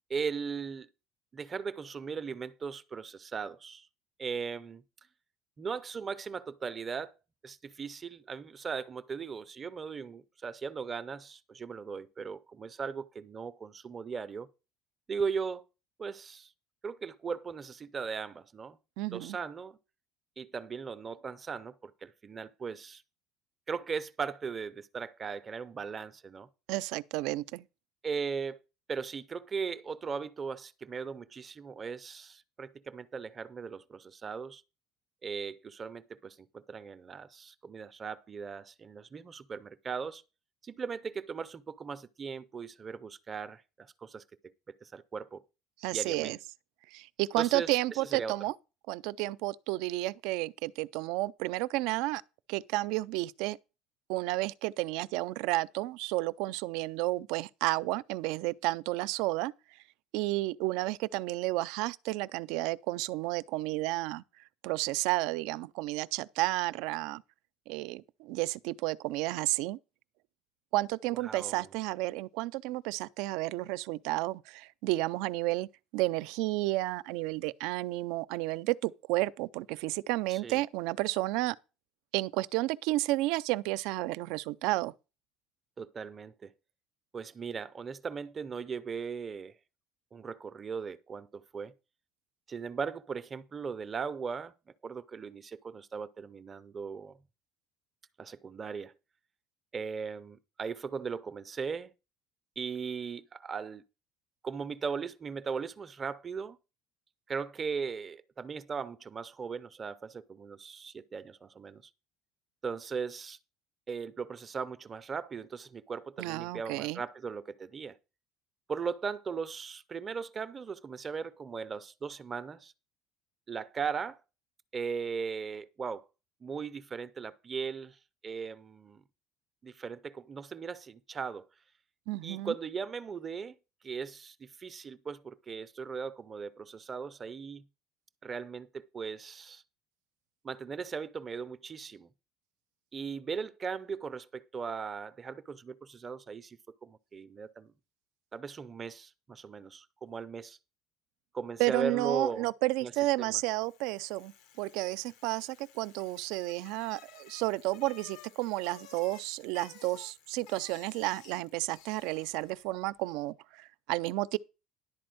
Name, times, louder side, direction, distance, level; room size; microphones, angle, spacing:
voice 1, 0.1-0.9 1.3-3.9 4.2-4.8 5.6-7.1 7.4-14.5 15.1-15.6 16.0-16.5 16.8-18.8 19.1-19.8 20.4-23.0 23.7-26.5 28.0-28.6 28.9-34.6 35.2-40.2 40.6-43.6 44.0-44.2 44.7-45.4 45.9-46.4 47.4-48.4 71.2-71.7 80.3-80.6 85.8-86.5 87.1-89.6 90.1-91.7 92.5-94.5 94.8-97.2 98.2-98.9 99.7-101.9 102.6-103.8 104.4-106.6 107.3-111.8 112.6-113.4 113.9-118.0 118.7-122.7 123.5-124.2 124.7-126.0 126.4-128.0 128.2-129.0 129.6-131.5 132.2-133.6 133.8-137.6 138.2-139.6 140.4-142.1 142.9-147.7 148.3-150.6 151.3-152.5 152.8-152.9 153.2-153.4, right 5 dB, 25° right, 0.5 m, -38 dB
voice 2, 19.0-19.4 26.7-27.7 45.8-46.4 46.9-48.5 48.9-52.2 52.5-53.6 54.1-59.5 60.1-64.2 64.6-67.2 67.7-69.8 70.7-81.6 82.1-84.9 116.2-117.0 132.1-132.5 151.6-164.4, right 19 dB, 75° right, 0.4 m, -32 dB
Bicycle, 153.3-162.8, left 9 dB, 85° left, 1.3 m, -55 dB
11.0 x 4.3 x 7.7 m
cardioid pair, 155°, 0 cm